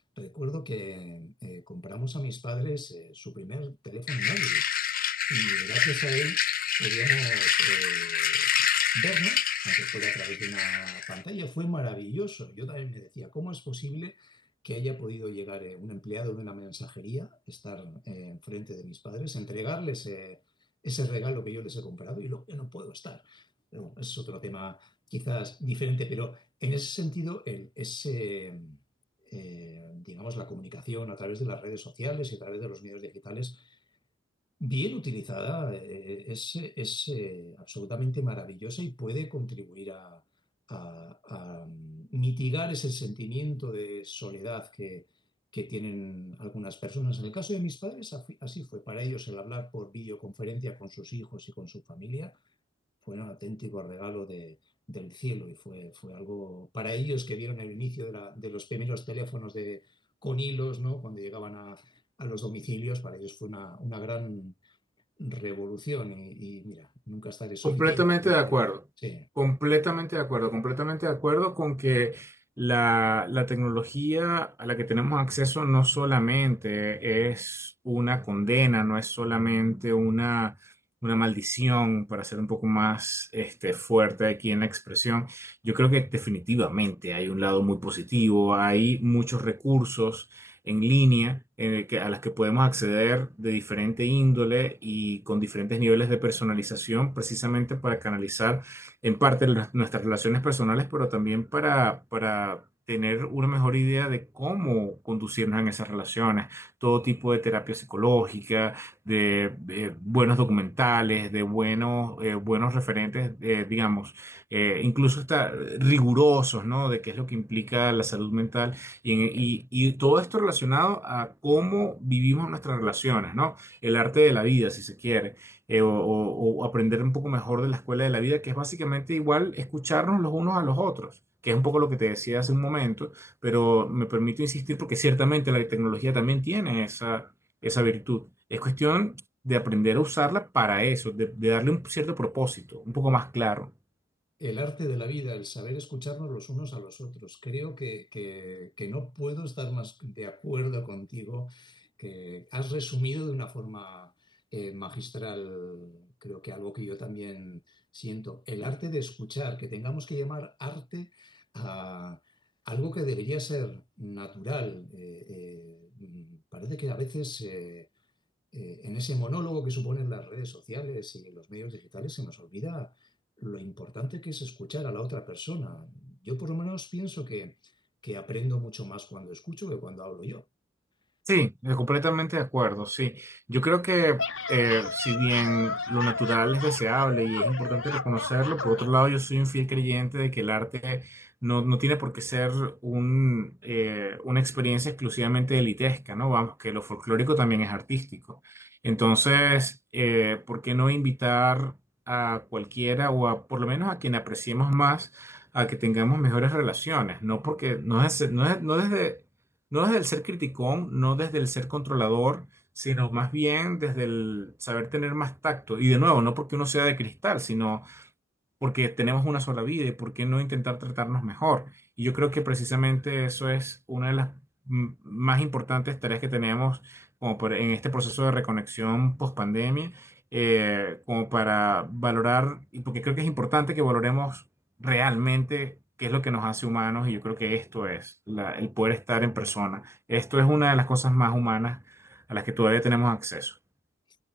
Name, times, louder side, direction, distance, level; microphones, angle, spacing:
voice 1, 0.2-4.6 5.3-6.4 6.8-8.5 8.9-20.4 20.8-23.5 23.7-28.8 29.3-33.7 34.6-40.2 40.7-45.1 45.5-52.4 53.1-54.6 54.9-59.9 60.2-61.9 62.2-64.5 65.2-68.6 69.0-69.3 144.4-154.1 154.5-162.2 162.6-167.9 168.5-172.9 173.4-177.5 178.0-180.4, left 1 dB, 25° left, 6.4 m, -36 dB
sound 1, 4.1-11.2, left 9 dB, 45° left, 2.5 m, -27 dB
voice 2, 67.6-68.8 69.4-80.5 81.0-102.6 102.9-131.1 131.4-137.3 137.6-143.7 181.3-198.2 198.5-201.7 202.1-209.2 209.7-212.5 212.8-218.0 218.6-221.7 222.0-224.4 224.7-234.4 234.8-241.8 242.3-243.5, right 1 dB, 15° right, 3.1 m, -26 dB
sound 2, 183.9-188.9, left 4 dB, 75° left, 5.0 m, -31 dB
head